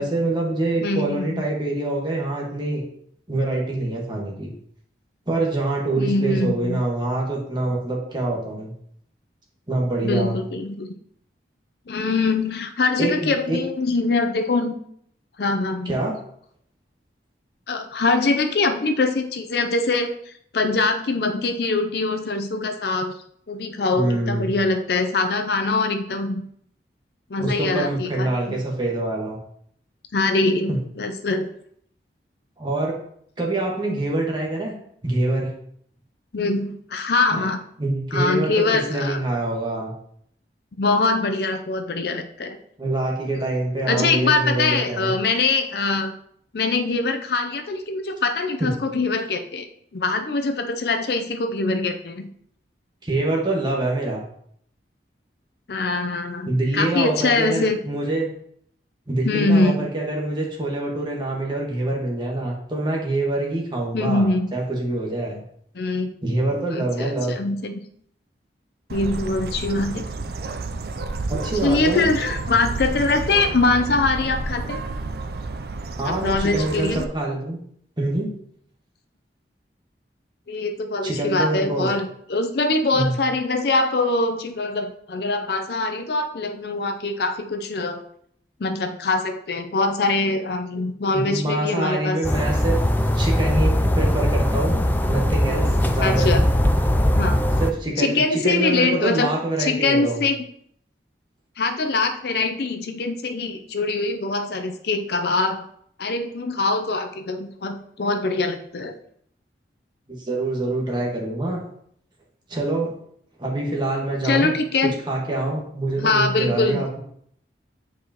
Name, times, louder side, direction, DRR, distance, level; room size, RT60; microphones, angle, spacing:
voice 1, 0.0-2.8 3.3-4.5 5.3-8.7 9.7-10.3 13.0-13.6 15.8-16.2 23.9-24.5 27.4-29.4 30.7-30.8 32.6-33.0 33.4-34.7 35.0-35.5 37.3-37.5 37.8-39.9 42.8-45.1 48.6-48.7 53.0-54.2 56.5-58.3 59.1-65.4 66.2-67.4 71.3-72.1 76.0-77.6 78.0-78.3 81.0-81.9 82.9-83.1 91.1-92.8 93.1-96.5 97.6-100.2 110.1-111.6 112.5-112.9 113.4-114.5 114.8-117.0, right 2 dB, 25° right, -2 dB, 1.4 m, -25 dB
voice 2, 0.8-1.4 6.0-6.8 10.0-10.9 11.9-14.7 15.4-15.9 17.7-23.2 23.5-26.4 27.3-28.6 30.1-31.5 36.3-37.6 38.1-39.2 40.8-42.6 43.9-46.1 46.5-49.7 49.9-52.3 55.7-57.8 59.2-59.9 63.9-64.5 65.7-66.1 67.0-67.7 68.9-70.1 71.6-74.8 76.0-77.1 80.5-88.0 88.6-92.2 96.0-96.4 97.1-97.4 98.0-99.3 99.6-100.4 101.6-105.6 106.0-108.9 114.2-114.9 116.0-116.8, left 3 dB, 60° left, 7 dB, 0.5 m, -23 dB
Bird, 68.9-77.0, right 3 dB, 55° right, 0.4 m, -30 dB
sound 1, 92.2-97.7, left 1 dB, 10° left, 0.3 m, -20 dB
8.3 x 4.7 x 2.9 m, 0.67 s
head